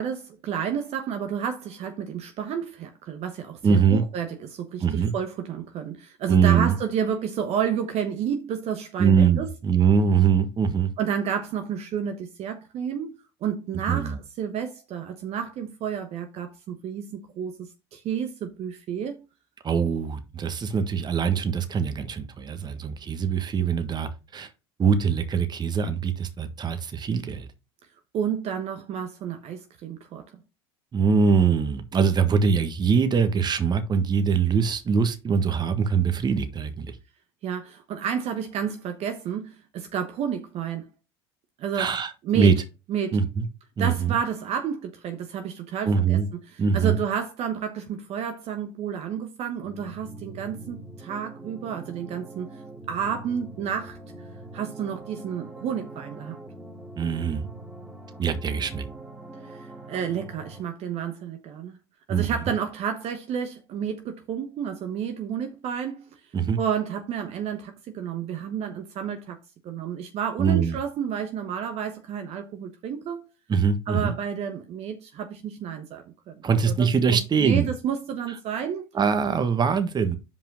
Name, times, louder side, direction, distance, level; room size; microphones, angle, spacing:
voice 1, 0.0-9.5 11.0-19.2 28.1-30.3 37.4-40.9 41.6-41.9 42.2-42.5 42.9-43.2 43.8-46.2 46.5-52.5 52.9-54.0 54.5-56.4 59.4-61.8 62.1-66.1 66.6-73.3 73.9-76.4 76.6-78.8, right 8 dB, 50° right, 1.1 m, -31 dB
voice 2, 3.6-4.0 4.8-5.1 6.3-6.7 9.0-10.9 13.9-14.2 19.6-24.5 24.8-27.5 30.9-36.9 41.8-42.5 43.1-43.5 43.8-44.1 45.8-46.3 46.6-47.0 57.0-57.5 58.2-58.9 62.1-62.3 66.3-66.6 70.4-70.8 73.5-74.1 76.4-77.7 78.9-80.2, right 6 dB, 30° right, 1.5 m, -23 dB
Oberheim Filter Chords, 49.6-60.6, right 2 dB, 10° right, 2.5 m, -43 dB
5.5 x 5.2 x 6.0 m
hypercardioid pair, 90°, 13 cm